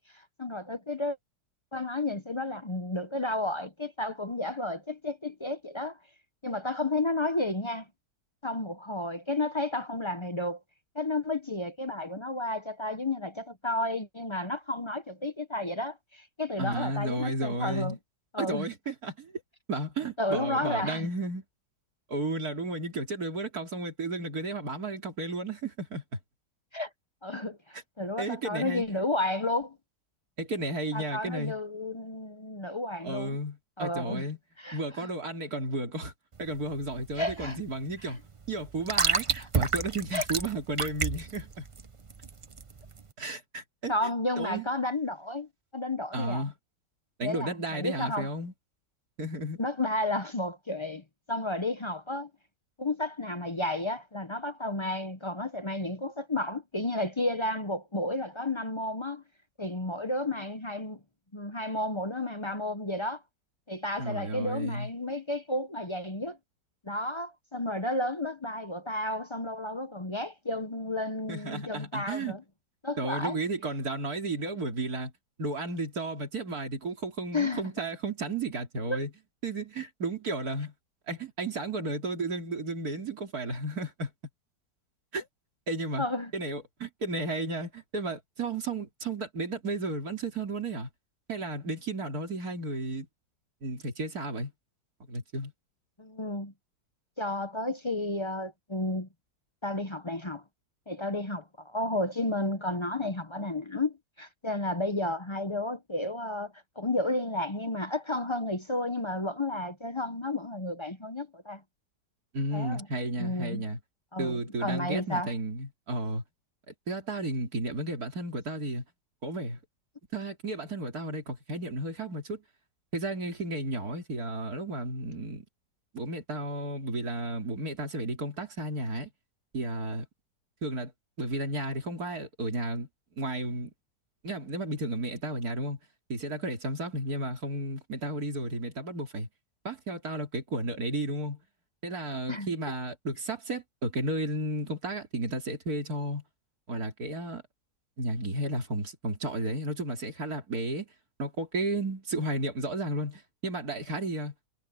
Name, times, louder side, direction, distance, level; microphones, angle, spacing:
voice 1, 0.1-1.2 1.7-6.0 6.4-7.9 8.4-10.6 10.9-18.0 18.3-18.7 20.2-21.1 26.7-26.9 27.2-29.8 30.9-33.4 33.8-34.2 34.6-35.1 37.1-37.6 38.0-38.2 39.4-39.5 40.1-40.2 43.9-46.4 47.2-48.3 49.6-52.3 52.8-59.2 59.6-61.0 61.3-63.2 63.7-66.4 66.8-72.4 72.8-73.4 77.3-77.6 78.9-79.0 86.0-86.3 96.0-96.5 97.2-99.1 99.6-100.4 100.9-111.6 112.5-112.9 113.2-113.6 114.1-115.3 142.3-142.5, left 2 dB, 25° left, 0.6 m, -32 dB
voice 2, 16.6-18.0 18.4-19.3 19.7-21.4 22.1-26.0 28.2-28.8 30.4-31.6 33.0-34.4 34.7-36.1 36.4-38.2 38.5-41.6 43.2-43.9 44.4-44.7 46.1-46.5 47.2-48.5 49.2-49.6 64.0-64.9 71.3-72.4 73.0-75.1 75.4-79.1 79.4-80.7 81.1-84.1 85.1-85.3 85.7-86.1 86.3-90.9 91.3-93.1 93.6-94.5 95.1-95.5 112.3-113.8 114.2-116.2 116.7-118.8 119.2-119.6 120.1-122.4 122.9-125.5 125.9-129.1 129.5-130.1 130.6-130.9 131.2-132.9 133.2-133.7 134.2-135.8 136.1-139.3 139.7-141.4 141.8-146.2 146.7-147.4 148.0-150.9 151.2-154.3, right 2 dB, 60° right, 3.6 m, -33 dB
sound 1, 36.3-43.0, right 5 dB, 40° right, 0.4 m, -31 dB
omnidirectional pair, 1.8 m